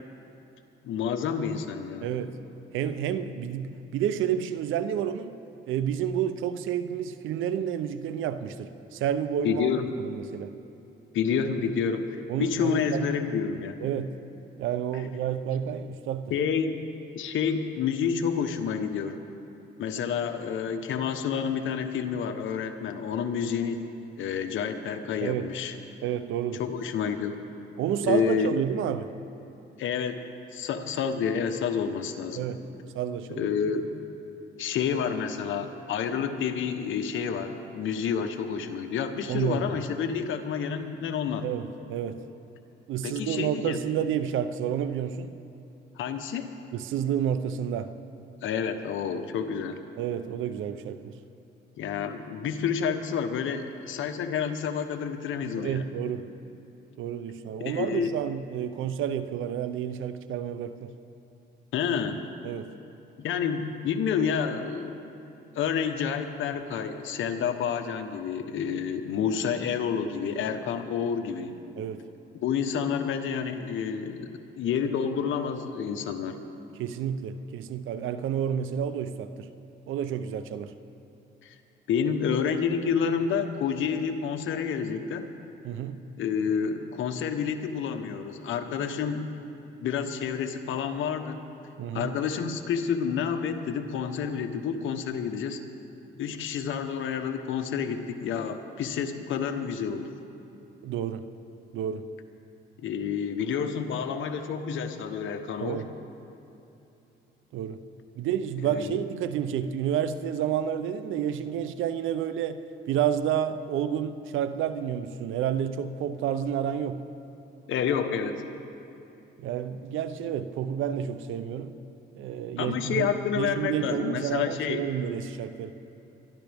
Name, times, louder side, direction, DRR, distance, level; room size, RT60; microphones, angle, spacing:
voice 1, 0.8-2.1 9.4-9.8 11.1-13.8 16.3-16.9 17.1-19.2 19.8-23.8 24.2-25.7 26.6-27.4 28.0-28.5 29.8-30.2 30.5-32.5 33.4-34.0 34.6-41.4 43.0-43.8 46.0-46.5 48.4-49.8 51.8-55.8 57.6-58.1 61.7-62.3 63.2-65.0 65.5-71.5 72.4-76.4 81.4-81.5 81.9-85.3 86.2-89.3 89.8-91.4 91.9-95.6 96.2-100.1 102.8-105.8 108.6-109.0 117.7-118.4 122.6-124.8, left 7 dB, 75° left, 7 dB, 1.1 m, -29 dB
voice 2, 2.0-2.4 2.7-5.4 5.7-9.7 10.0-10.5 12.3-13.1 13.8-14.2 14.6-16.3 25.2-25.5 26.0-26.6 27.8-29.1 32.3-32.7 32.9-33.5 39.3-39.7 41.4-42.2 42.9-45.4 46.7-47.9 50.0-51.2 55.6-56.3 57.0-60.9 62.4-62.7 71.8-72.1 76.8-79.5 79.9-80.7 85.6-86.0 91.8-92.1 100.8-101.3 101.7-102.1 105.6-105.9 107.5-107.8 108.2-117.0 119.4-121.8 122.1-123.1 123.4-125.7, right 9 dB, 85° right, 12 dB, 0.7 m, -30 dB
24.0 x 11.5 x 3.5 m, 2.8 s
cardioid pair, 90°, 20 cm